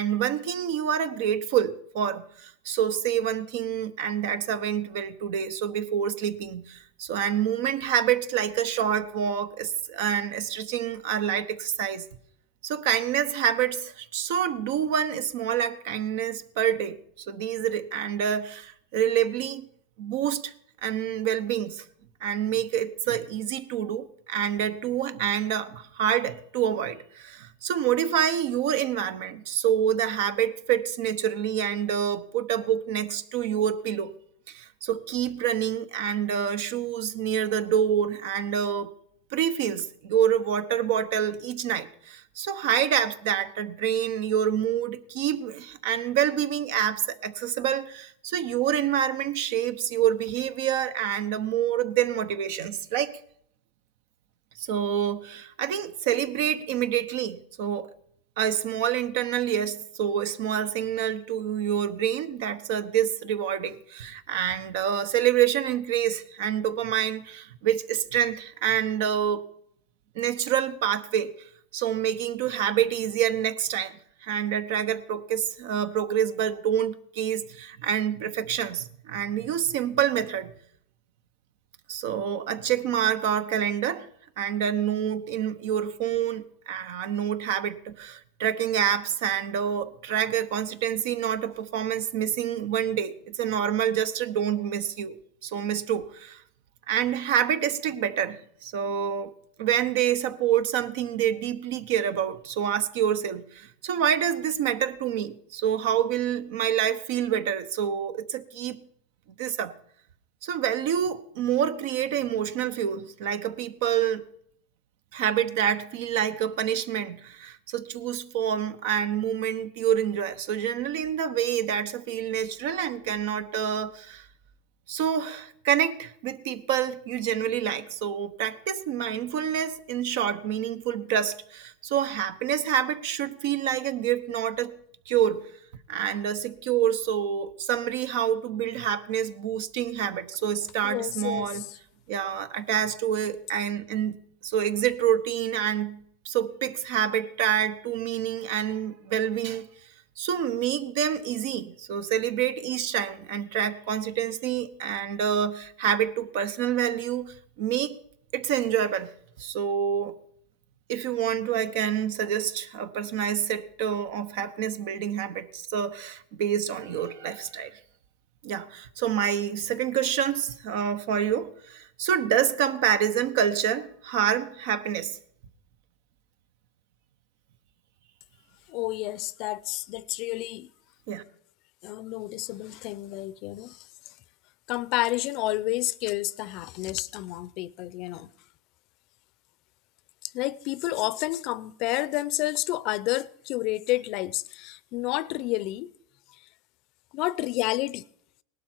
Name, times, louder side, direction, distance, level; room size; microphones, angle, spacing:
voice 1, 0.0-12.0 12.6-19.7 20.0-20.5 20.8-21.8 22.2-34.1 34.5-38.9 39.3-53.2 54.6-57.9 58.4-69.5 70.1-71.3 71.7-74.0 74.2-80.5 81.9-84.1 84.4-96.4 96.9-99.3 99.6-108.8 109.4-109.7 110.4-114.2 115.1-124.3 124.9-134.8 135.1-135.5 135.9-141.6 142.1-144.2 144.4-149.7 150.2-158.0 158.3-159.1 159.4-160.1 160.9-167.7 168.4-175.2 181.1-181.2, right 9 dB, 70° right, 1.0 m, -27 dB
voice 2, 140.8-141.8 178.7-180.7 181.8-184.1 184.7-188.3 190.2-195.9 197.1-198.0, left 18 dB, 50° left, 0.5 m, -30 dB
18.0 x 12.0 x 4.5 m
supercardioid pair, 135°, 0 cm